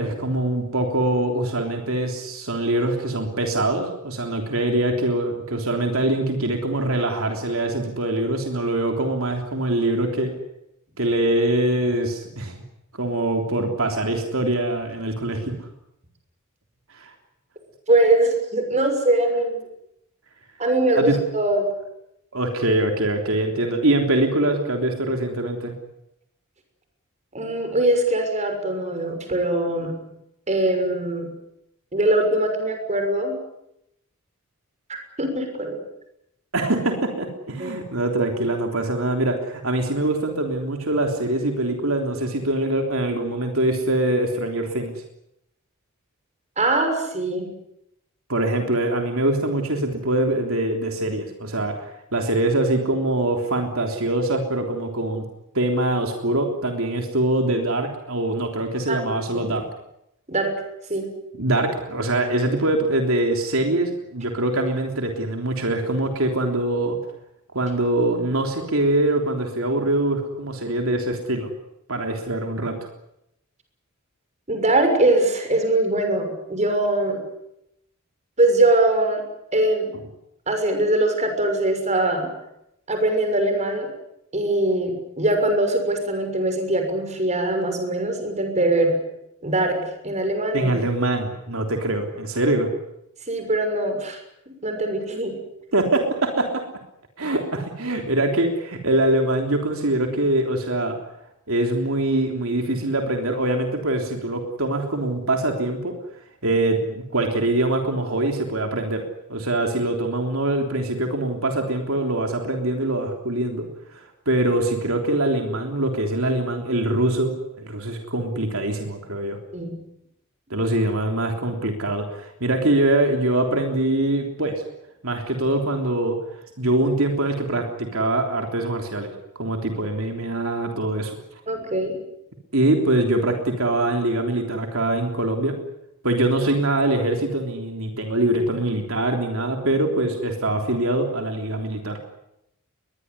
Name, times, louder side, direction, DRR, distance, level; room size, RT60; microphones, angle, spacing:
voice 1, 0.0-10.3 11.0-12.6 12.9-15.7 17.0-17.1 20.9-21.2 22.3-25.7 36.5-44.9 48.3-51.7 52.1-55.2 55.5-59.6 61.4-67.0 67.5-71.5 71.9-72.7 90.5-92.7 95.7-96.6 97.2-101.0 101.5-105.9 106.4-109.0 109.3-113.7 113.9-119.4 120.5-124.6 125.0-126.2 126.6-131.1 132.5-135.6 136.0-142.0, right 1 dB, 75° right, 3 dB, 3.5 m, -23 dB
voice 2, 17.9-19.6 20.6-21.7 27.3-30.0 30.5-31.3 31.9-33.4 34.9-35.8 37.6-37.7 46.6-47.5 58.9-59.0 60.3-60.5 60.9-61.1 74.5-77.2 78.4-79.2 79.5-79.9 80.5-82.3 82.9-83.9 84.3-88.9 89.4-89.8 90.0-90.8 93.3-94.2 94.5-95.3 119.5-119.7 131.5-132.0, right 2 dB, 35° right, 5 dB, 6.4 m, -22 dB
22.5 x 21.0 x 9.7 m, 0.81 s
head